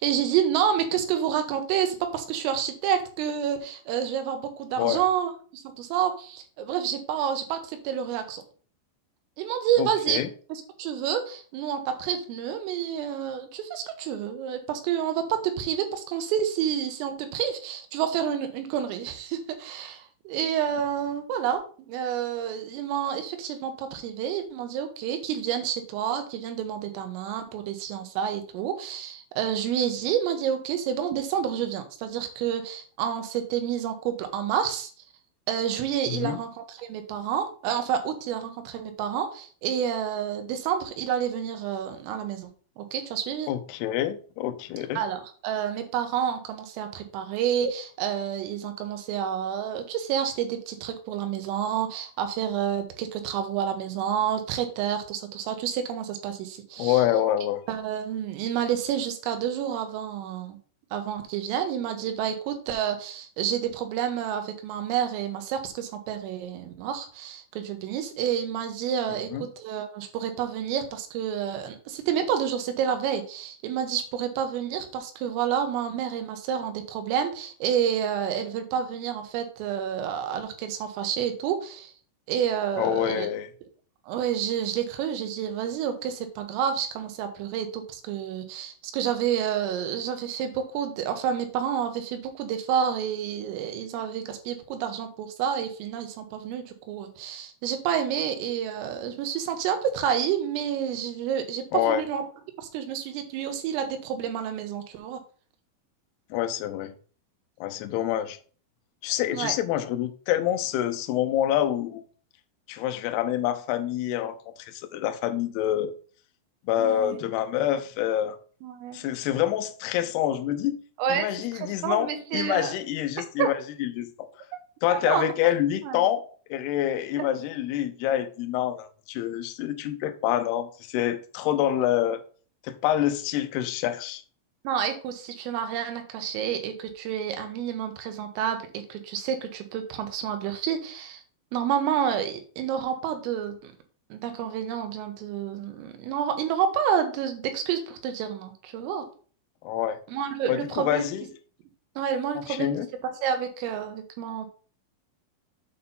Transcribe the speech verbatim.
Et j'ai dit: «Non, mais qu'est-ce que vous racontez? C'est pas parce que je suis architecte que, heu, je vais avoir beaucoup Ouais, d'argent», tout ça, tout ça. Heu, bref, j'ai pas j'ai pas accepté leur réaction. Ils m'ont dit: «Vas-y, OK. fais ce que tu veux. Nous, on t'a prévenu, mais heu, tu fais ce que tu veux, heu, parce qu'on va pas te priver, parce qu'on sait si si on te prive, tu vas faire une une connerie». Et heu, voilà, heu, ils m'ont effectivement pas privée. Ils m'ont dit: «OK, qu'ils viennent chez toi, qu'ils viennent demander ta main pour les fiançailles et tout». Heu, je lui ai dit, il m'a dit: «OK, c'est bon, décembre, je viens». C'est-à-dire qu'on s'était mis en couple en mars, heu, juillet, il a Mmh. rencontré mes parents, heu, enfin août, il a rencontré mes parents et heu, décembre, il allait venir, heu, à la maison. OK, tu as suivi? OK, OK. Alors, heu, mes parents ont commencé à préparer, heu, ils ont commencé à, tu sais, acheter des petits trucs pour la maison, à faire, heu, quelques travaux à la maison, traiteur, tout ça, tout ça. Tu sais comment ça se passe ici. Ouais, ouais, ouais. Hem, il m'a laissé jusqu'à deux jours avant avant qu'il vienne. Il m'a dit: «Bah, écoute, heu, j'ai des problèmes, heu, avec ma mère et ma sœur parce que son père est mort, que Dieu le bénisse», et il m'a dit: «Heu, Mmh. écoute, heu, je pourrais pas venir parce que», heu c'était même pas deux jours, c'était la veille. Il m'a dit: «Je pourrais pas venir parce que voilà, ma mère et ma sœur ont des problèmes et heu, elles veulent pas venir en fait, heu, alors qu'elles sont fâchées et tout», et Ah heu ouais. ouais, je je l'ai cru, j'ai dit: «Vas-y, OK, c'est pas grave». J'ai commencé à pleurer et tout parce que parce que j'avais, heu, j'avais fait beaucoup d enfin, mes parents avaient fait beaucoup d'efforts et ils avaient gaspillé beaucoup d'argent pour ça et au final, ils sont pas venus. Du coup, heu, j'ai pas aimé et heu, je me suis sentie un peu trahie, mais je j'ai pas voulu Ouais, lui en parler parce que je me suis dit: «Lui aussi, il a des problèmes à la maison», tu vois? ouais, c'est vrai. Ouais, c'est dommage. Tu sais tu Ouais. sais, moi, je redoute tellement ce ce moment-là où, tu vois, je vais ramener ma famille, rencontrer s la famille de, bah, de Ouais, ma meuf, heu, ouais. c'est c'est vraiment stressant. Je me dis: Ouais, c'est «Imagine, ils disent stressant, non, mais c'est, heu imagine», et juste imagine, ils disent non. Toi, tu es avec elle huit ouais. ans et ré imagine, lui, il vient et dit: «Non, non, tu je tu me plais pas, non, c'est trop dans le tu pas le style que je cherche». Non, écoute, si tu n'as rien à cacher et que tu es un minimum présentable et que tu sais que tu peux prendre soin de leur fille, normalement, heu, ils ils n'auront pas de d'inconvénients ou bien de ils n'auront ils n'auront pas de d'excuses pour te dire non, tu vois? Ouais. Moi, le Bah, le du coup, problème qui vas-y, s ouais, moi, le problème qui continue. s'est passé avec, heu, avec mon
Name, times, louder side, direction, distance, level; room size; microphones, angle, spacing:
voice 1, 0.0-8.4 9.4-10.2 10.5-21.6 21.9-34.9 35.5-42.5 42.8-43.5 45.0-57.0 57.7-60.6 60.9-81.9 82.3-83.3 84.1-102.2 102.6-105.2 109.3-109.5 116.8-117.2 118.6-119.0 121.0-121.3 121.5-122.7 123.4-123.5 124.9-125.3 125.8-126.0 127.2-127.3 134.7-141.2 141.5-143.7 144.1-149.1 150.1-151.1 152.0-152.7 153.0-154.5, right 9 dB, 90° right, 3.8 m, -29 dB
voice 2, 9.8-10.3 36.1-36.4 43.5-45.0 56.8-57.6 69.3-69.5 82.8-83.5 101.7-102.0 106.3-106.9 107.6-108.4 109.0-112.0 112.7-114.4 114.7-115.9 116.7-118.4 118.9-120.8 121.1-124.1 124.8-126.2 126.5-132.2 132.6-134.2 149.6-150.0 150.5-151.3 152.4-152.9, left 12 dB, 85° left, 2.3 m, -26 dB
8.3 x 4.4 x 5.5 m
omnidirectional pair, 5.8 m